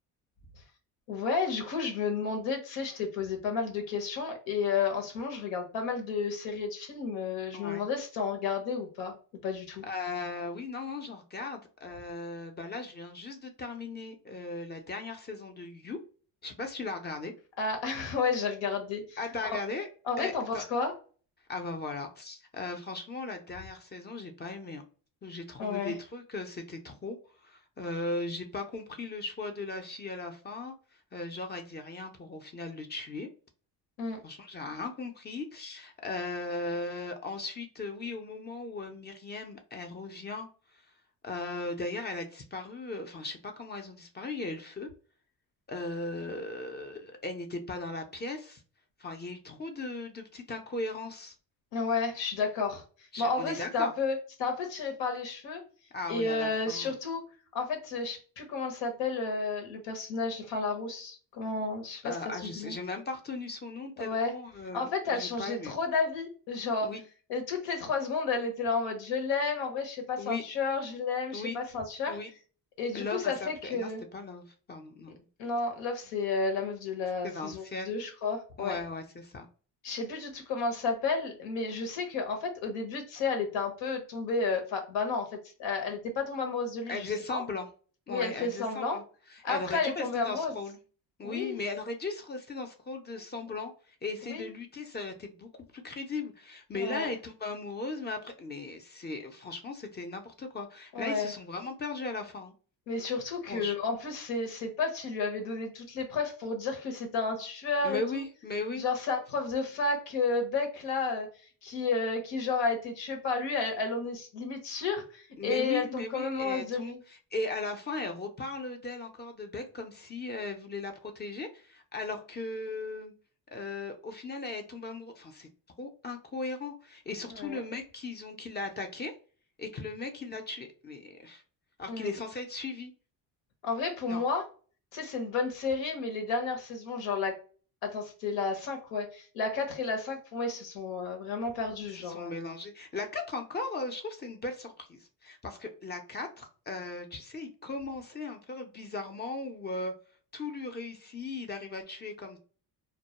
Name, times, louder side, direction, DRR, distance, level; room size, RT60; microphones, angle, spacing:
voice 1, 1.1-9.1 9.4-9.8 17.6-19.2 20.1-20.9 25.6-25.9 34.0-34.2 51.7-52.8 53.2-55.6 56.1-57.2 57.5-62.8 64.0-64.3 64.7-66.9 67.3-72.2 72.8-74.0 75.4-78.8 79.8-87.4 88.1-89.0 89.4-90.5 91.2-91.6 94.3-94.5 96.7-97.1 100.9-101.3 102.9-108.0 108.8-111.3 111.6-117.0 127.4-127.6 131.9-132.1 133.6-134.5 134.9-137.4 137.8-142.3, left 4 dB, 75° left, 4 dB, 0.9 m, -32 dB
voice 2, 7.5-7.8 9.8-16.0 16.4-17.3 19.2-19.9 20.2-20.6 21.5-24.8 25.2-27.2 27.4-30.7 31.1-33.3 34.2-40.5 41.2-44.9 45.7-48.6 49.0-51.3 53.1-53.9 55.9-56.9 62.0-65.7 66.8-67.0 70.2-70.4 71.3-71.6 72.1-72.3 72.9-75.3 77.2-77.9 78.6-79.5 86.9-87.7 88.1-89.0 89.3-90.8 91.2-102.5 103.5-103.7 107.8-108.8 115.4-123.1 123.5-125.5 125.8-129.1 129.6-131.4 131.8-132.9 134.1-134.2 141.9-149.9 150.3-152.4, left 3 dB, 25° left, 4 dB, 0.5 m, -38 dB
2.2 x 2.0 x 2.8 m, 0.39 s
supercardioid pair, 80°, 45 cm